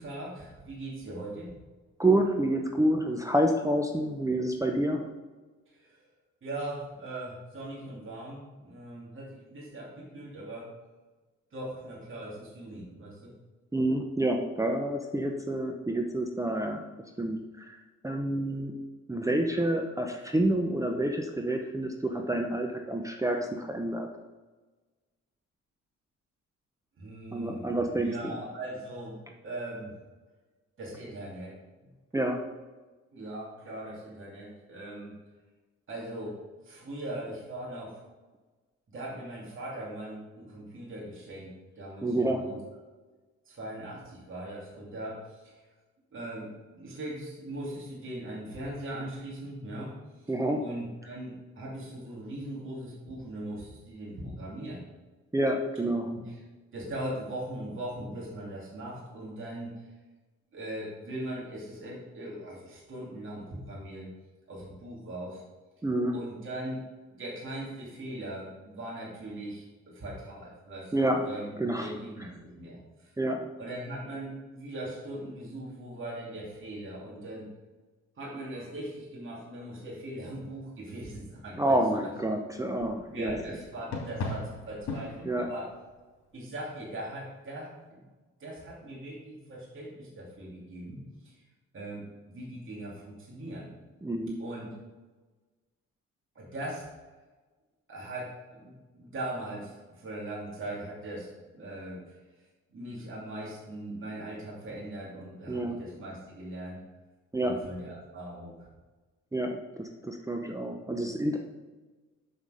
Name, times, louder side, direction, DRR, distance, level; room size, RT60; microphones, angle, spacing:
voice 1, 0.0-1.5 5.7-6.0 6.4-10.7 11.5-13.4 27.0-29.9 30.8-31.5 33.1-35.1 35.9-38.0 38.9-42.6 43.5-45.6 46.1-50.3 50.6-54.8 56.0-56.4 56.7-59.9 60.5-64.1 64.5-65.4 66.1-66.9 67.2-71.5 71.8-73.1 73.6-77.5 78.2-82.0 83.1-85.7 86.3-88.0 88.4-91.3 91.7-93.7 94.4-94.7 96.3-96.9 97.9-102.2 102.7-106.8 107.4-108.7, right 1 dB, 40° right, -5 dB, 2.7 m, -40 dB
voice 2, 2.0-5.0 13.7-16.8 17.2-17.8 18.0-18.7 19.1-24.1 27.3-28.4 32.1-32.4 42.0-42.4 50.3-50.6 55.3-56.1 65.8-66.2 70.9-71.2 71.6-71.9 73.2-73.4 81.6-83.3 85.3-85.5 94.0-94.3 105.5-105.8 107.3-107.6 109.3-111.4, right 1 dB, 10° right, 3 dB, 0.8 m, -28 dB
sound 1, 82.4-86.5, left 2 dB, 60° left, 3.0 m, -39 dB
7.1 x 6.3 x 5.0 m, 1.2 s
cardioid pair, 90°, 30 cm